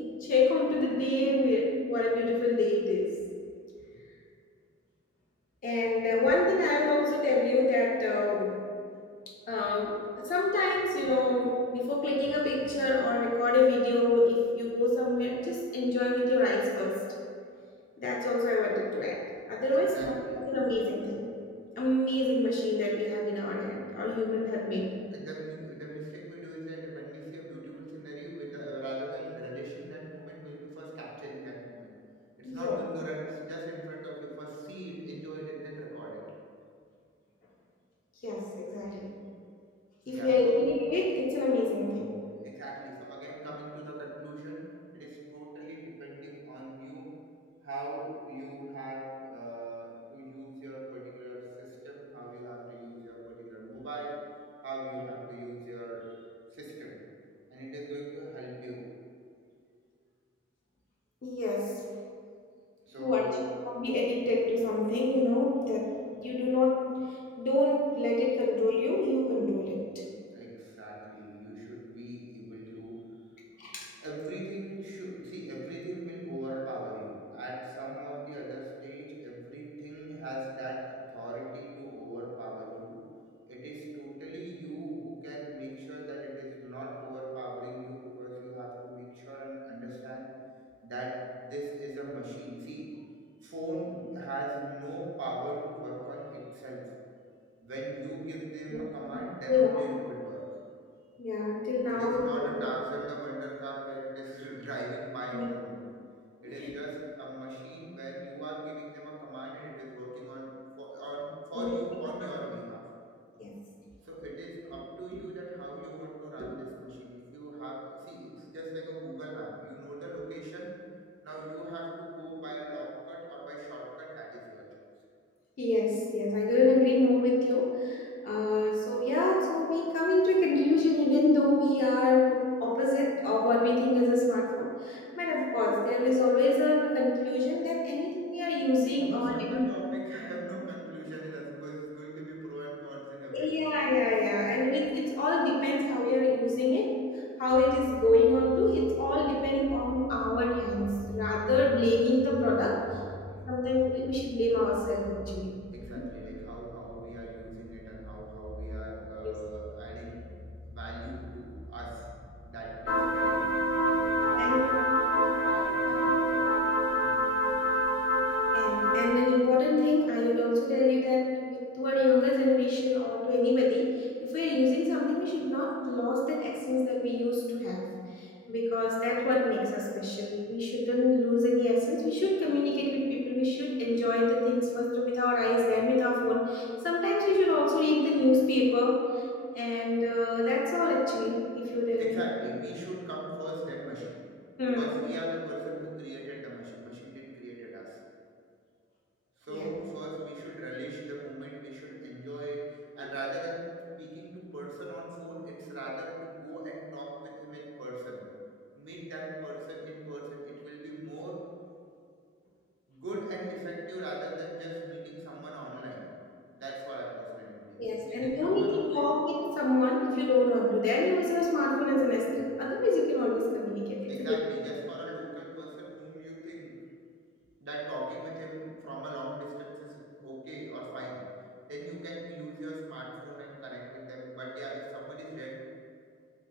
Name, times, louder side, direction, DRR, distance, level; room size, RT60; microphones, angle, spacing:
voice 1, 0.2-3.1 5.6-8.6 9.5-10.0 10.2-17.0 18.0-19.2 19.5-20.1 20.4-21.3 21.8-24.9 32.4-32.8 38.2-39.1 40.1-42.1 61.2-61.7 63.0-63.3 63.6-66.9 67.4-69.9 73.6-73.9 99.5-99.7 101.2-102.2 102.6-102.7 105.3-105.4 106.4-106.7 111.6-111.7 113.4-113.5 125.6-139.7 143.3-152.8 153.5-155.6 156.0-156.1 159.2-159.3 164.3-164.6 168.5-177.9 178.2-189.3 189.5-192.2 194.6-194.9 199.5-199.7 217.8-224.4, left 2 dB, 45° left, -3 dB, 0.3 m, -27 dB
voice 2, 19.7-20.5 25.1-32.0 32.4-36.2 40.1-40.7 42.4-44.7 44.9-47.1 47.6-54.2 54.6-56.2 56.5-57.0 57.5-58.8 62.9-63.5 70.3-73.0 74.0-83.0 83.5-90.3 90.8-92.9 93.4-96.9 97.6-100.4 101.9-105.8 106.4-112.9 114.0-120.8 121.2-124.6 138.9-143.8 152.8-153.5 155.7-160.3 160.7-162.1 162.4-167.7 192.0-194.2 194.6-198.0 199.4-203.6 204.0-208.3 208.7-211.4 212.9-216.1 216.5-219.1 224.0-226.8 227.6-231.2 231.7-235.5, right 1 dB, 80° right, -2 dB, 0.6 m, -40 dB
sound 1, 147.5-164.5, equal, 25° right, 0.4 m, -45 dB
sound 2, 162.9-169.1, equal, 65° left, 0.8 m, -27 dB
2.9 x 2.8 x 2.5 m, 2.2 s
head